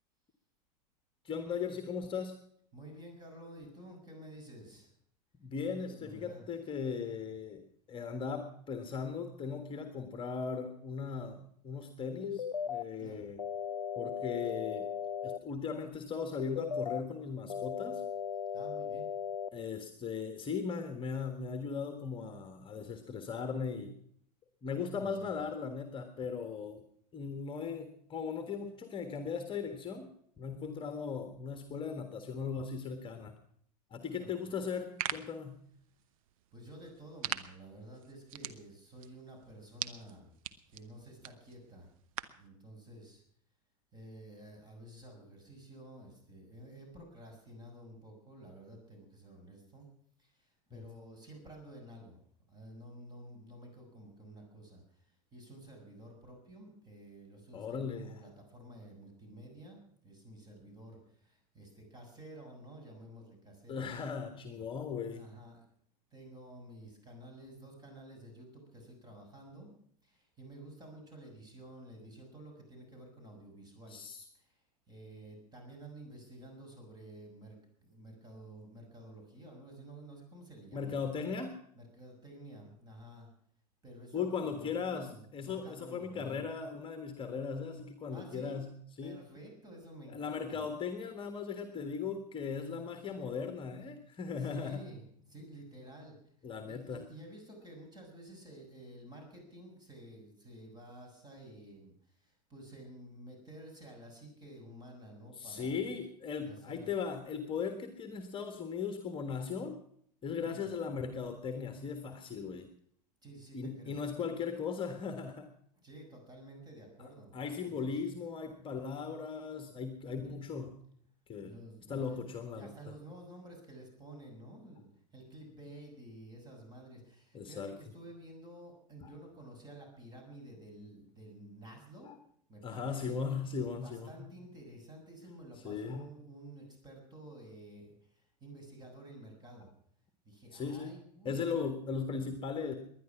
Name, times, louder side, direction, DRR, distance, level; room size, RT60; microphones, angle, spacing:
voice 1, 1.2-2.4 5.4-7.6 7.9-13.4 14.0-14.9 15.2-18.0 19.5-23.9 24.6-26.8 27.1-30.1 30.4-33.3 33.9-35.6 50.7-50.8 57.5-58.2 63.7-65.2 73.9-74.2 80.7-81.6 84.1-89.2 90.1-94.9 96.4-97.0 105.3-109.7 110.2-112.7 113.5-115.5 117.0-120.7 121.3-121.5 121.9-122.7 127.3-127.7 129.0-129.1 132.0-132.2 132.6-134.3 135.6-136.1 140.5-140.9 141.2-142.7, left 5 dB, 25° left, 7 dB, 1.6 m, -38 dB
voice 2, 2.7-4.9 5.7-6.5 13.0-13.3 18.5-19.1 25.0-25.3 34.2-34.5 36.5-40.4 40.7-41.9 42.4-43.2 43.9-49.9 50.2-52.2 52.5-63.9 65.0-65.6 66.1-69.7 70.0-74.0 74.3-81.0 81.7-83.3 83.8-86.4 88.1-88.6 89.0-90.6 93.2-93.3 94.3-96.2 96.7-105.8 106.4-106.9 110.4-110.7 113.2-114.0 115.7-117.4 117.7-117.9 121.4-132.2 132.5-133.2 133.7-139.7 140.2-141.7, right 1 dB, 20° right, 3 dB, 6.7 m, -51 dB
sound 1, 12.2-12.8 13.4-15.4 16.4-17.0 17.5-19.5, left 8 dB, 75° left, 0.6 m, -37 dB
sound 2, 34.6-42.5, right 12 dB, 55° right, 1.0 m, -44 dB
19.5 x 11.0 x 6.0 m, 0.67 s
figure-of-eight pair, 85°, 21 cm